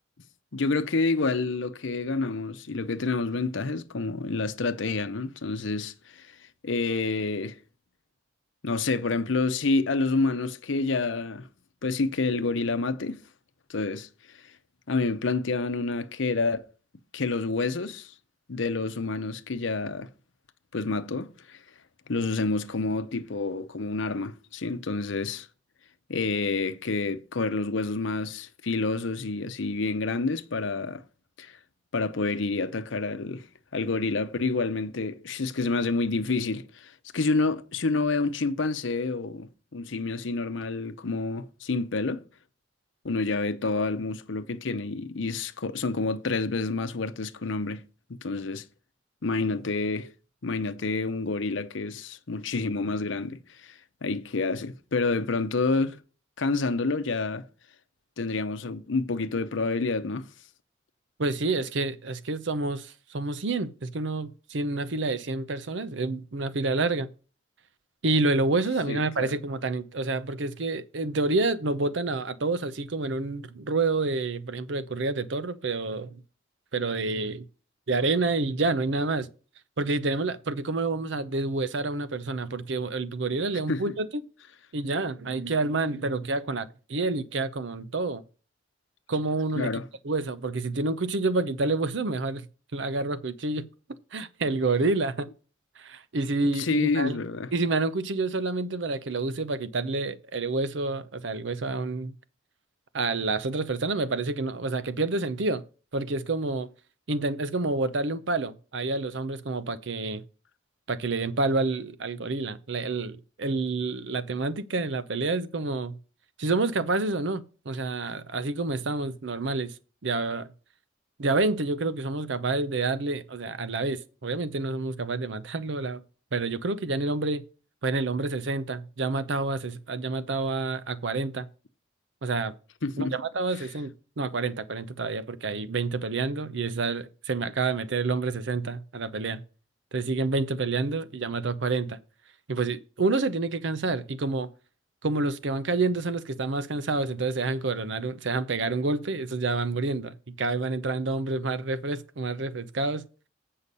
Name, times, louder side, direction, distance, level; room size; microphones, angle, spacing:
voice 1, 0.5-6.3 6.6-7.6 8.6-11.5 11.8-13.2 13.7-14.1 14.9-16.6 17.1-18.1 18.5-20.1 20.7-21.6 22.1-25.5 26.1-31.0 31.4-31.5 31.9-33.4 33.7-42.2 43.0-47.8 48.1-48.6 49.2-50.1 50.4-53.7 54.0-56.0 56.4-57.4 58.2-60.3 68.9-69.3 83.7-83.8 89.6-89.8 96.6-97.5 132.8-133.1, left 3 dB, 75° left, 0.8 m, -28 dB
voice 2, 61.2-67.1 68.0-76.2 76.7-77.5 77.9-79.3 79.8-84.1 84.7-88.2 89.1-89.8 90.0-92.5 92.7-93.7 94.1-95.3 95.8-97.2 97.5-102.1 102.9-105.6 105.9-106.7 107.1-110.2 110.9-116.0 116.4-119.7 120.0-120.5 121.2-126.0 126.3-127.4 127.8-131.5 132.2-132.5 133.0-139.4 139.9-142.0 142.5-144.5 145.0-153.0, right 3 dB, 70° right, 0.7 m, -28 dB
8.3 x 5.6 x 5.4 m
head